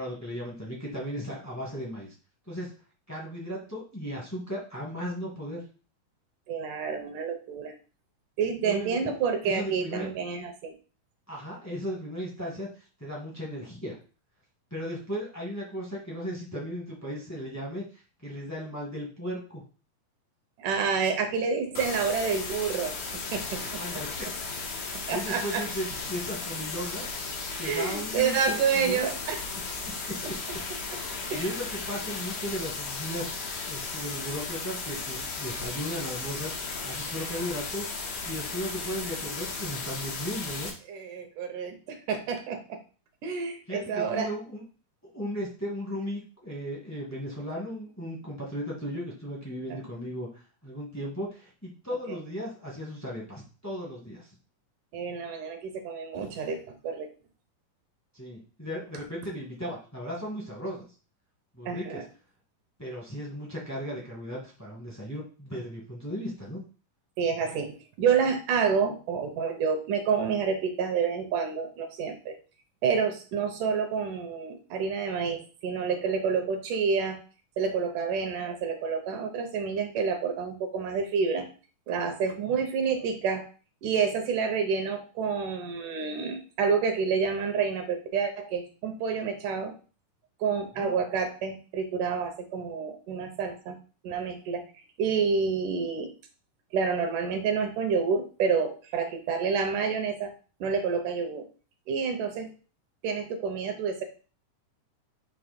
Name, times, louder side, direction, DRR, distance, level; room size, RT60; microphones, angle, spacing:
voice 1, 0.0-2.1 2.5-2.7 3.1-5.6 8.6-9.0 9.4-10.1 11.3-14.0 14.7-19.6 23.8-24.3 24.8-27.1 27.6-29.0 30.1-30.2 31.0-33.3 33.7-36.5 36.8-40.7 43.7-44.6 45.0-54.3 58.1-60.9 61.5-62.0 62.8-66.6 90.8-90.9, equal, 10° left, -4 dB, 0.7 m, -36 dB
voice 2, 6.5-7.7 8.4-10.8 20.6-23.0 23.3-24.0 25.1-25.6 27.6-29.5 31.3-31.5 40.9-42.8 43.2-44.3 47.5-47.6 49.7-49.8 52.1-52.2 54.9-57.1 61.7-62.1 67.2-72.4 72.8-77.2 77.6-81.5 81.9-83.5 83.8-89.7 90.4-93.8 94.0-96.1 96.7-101.5 101.9-102.5 103.0-104.0, right 6 dB, 75° right, 5 dB, 2.3 m, -29 dB
sound 1, 21.8-40.7, left 4 dB, 85° left, 3.3 m, -35 dB
7.0 x 3.0 x 5.2 m, 0.36 s
omnidirectional pair, 3.9 m